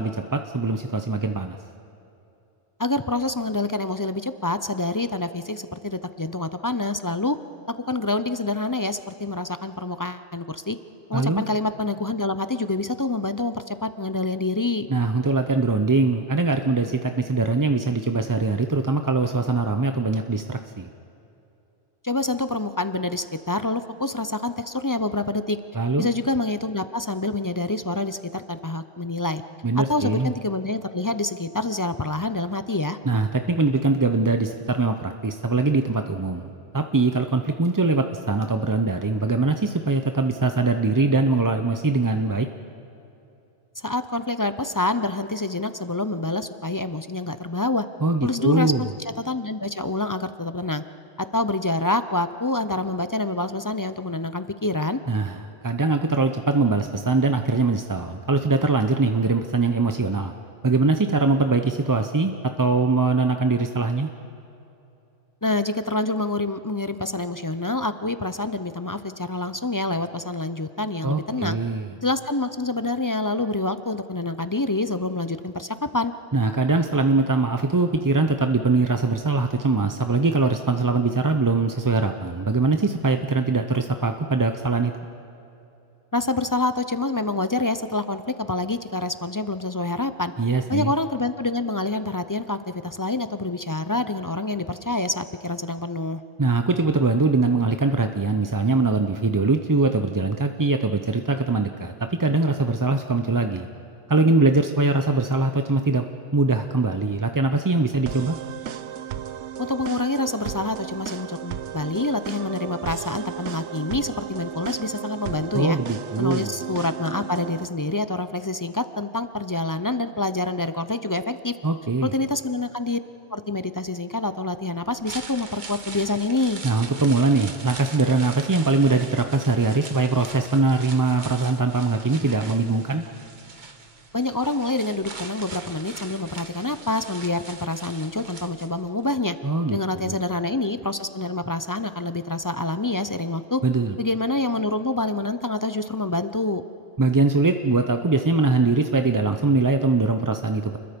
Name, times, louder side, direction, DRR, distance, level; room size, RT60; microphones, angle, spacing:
voice 1, 0.0-1.6 11.1-11.4 14.9-20.9 25.7-26.1 29.6-30.3 33.0-42.5 48.0-48.9 55.1-55.4 55.6-60.3 60.6-64.1 71.0-71.9 76.3-84.9 90.4-90.9 96.4-103.7 104.1-106.1 106.3-108.4 115.5-116.5 121.6-122.1 126.6-133.0 139.4-140.2 143.6-144.0 147.0-150.8, right 3 dB, 25° right, 7 dB, 0.5 m, -22 dB
voice 2, 2.8-7.4 7.7-10.8 11.1-14.9 22.0-25.6 26.0-29.4 29.8-33.0 43.8-47.9 48.2-48.9 49.2-50.8 51.2-55.0 65.4-71.6 72.0-76.1 86.1-90.3 90.7-96.2 109.6-115.8 116.2-121.6 122.0-123.0 123.3-126.6 134.1-139.4 139.7-143.6 144.0-146.6, left 2 dB, 25° left, 11 dB, 0.4 m, -26 dB
sound 1, 108.1-117.7, right 10 dB, 80° right, 1.0 m, -34 dB
sound 2, 124.8-139.0 139.3-139.4, right 4 dB, 45° right, 1.3 m, -41 dB
29.0 x 21.5 x 5.2 m, 2.8 s
omnidirectional pair, 1.2 m